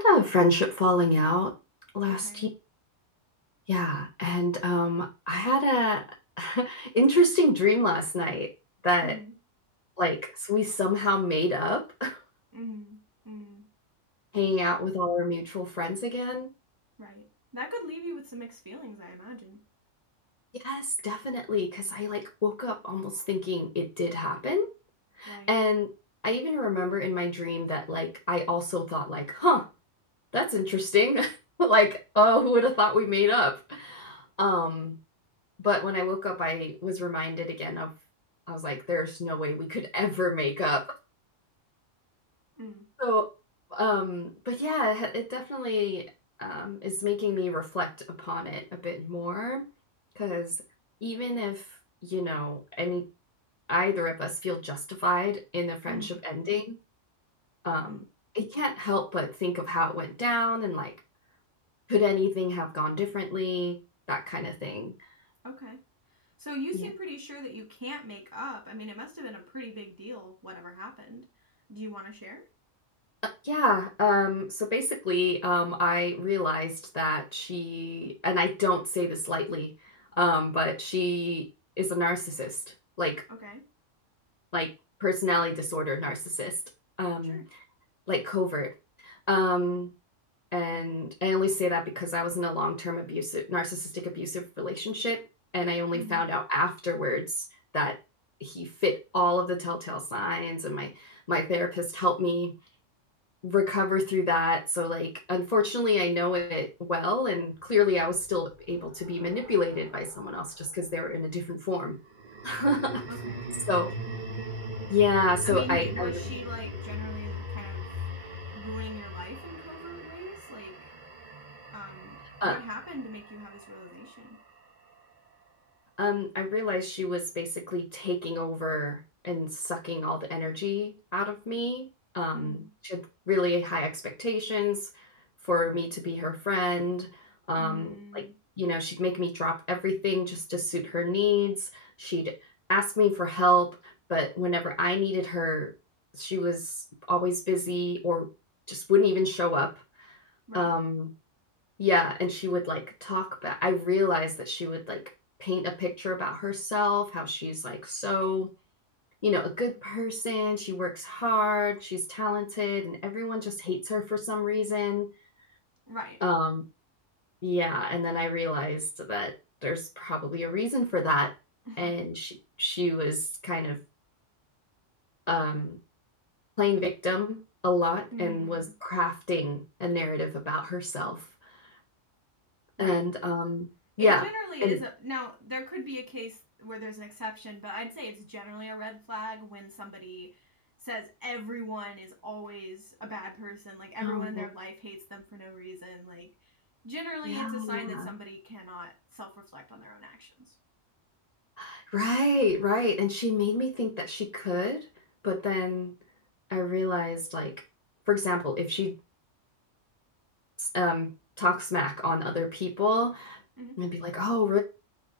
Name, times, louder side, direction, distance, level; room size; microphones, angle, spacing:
voice 1, 0.0-1.5 1.9-2.5 3.7-6.0 6.4-8.5 8.8-9.2 10.0-12.2 14.3-16.5 20.6-24.7 25.2-25.9 26.2-29.7 30.3-34.9 35.6-37.9 38.5-40.9 43.0-43.2 43.7-46.1 46.4-49.6 50.2-50.5 51.0-51.6 52.0-53.1 53.7-56.8 57.6-58.0 58.3-60.9 61.9-63.8 64.1-64.9 66.7-66.9 73.4-79.7 80.2-81.5 81.8-82.6 83.0-83.2 84.5-84.7 85.0-86.5 87.0-87.4 88.1-88.7 89.0-89.9 90.5-95.2 95.5-97.4 97.7-98.0 98.4-102.5 103.4-112.0 112.4-113.0 113.7-113.9 114.9-116.1 122.4-122.6 126.0-129.0 129.2-131.9 132.1-135.1 135.5-137.2 137.5-138.2 138.6-142.4 142.7-145.7 146.1-146.7 147.1-148.3 148.7-149.7 150.1-150.2 150.5-151.1 151.8-155.0 155.4-158.5 159.2-165.1 166.2-166.6 167.4-169.3 169.6-171.3 171.8-173.8 175.3-175.8 176.6-181.2 182.8-183.7 184.0-184.2 184.6-184.8 194.0-194.4 197.2-198.1 201.6-204.8 205.2-205.9 206.5-207.5 208.1-208.9 210.6-211.1 211.4-213.4 213.8-214.6, left 2 dB, 40° left, 0.7 m, -28 dB
voice 2, 2.1-2.5 9.0-9.3 12.5-13.7 17.0-17.3 17.5-19.6 25.3-25.5 42.6-42.9 55.9-56.2 57.8-58.1 65.4-65.8 66.4-71.3 71.7-72.4 83.3-83.6 87.2-87.5 95.9-96.2 113.1-113.4 113.7-114.1 115.4-117.9 118.5-120.8 121.7-124.4 132.3-132.7 137.6-138.4 150.5-150.7 165.9-166.2 171.7-171.9 178.1-178.7 182.8-183.0 184.0-190.4 190.8-196.3 196.8-200.5 213.6-213.8, left 1 dB, 20° right, 0.7 m, -40 dB
sound 1, 108.2-110.5 112.1-124.4, left 1 dB, 40° right, 1.1 m, -39 dB
4.4 x 3.3 x 3.6 m
omnidirectional pair, 1.3 m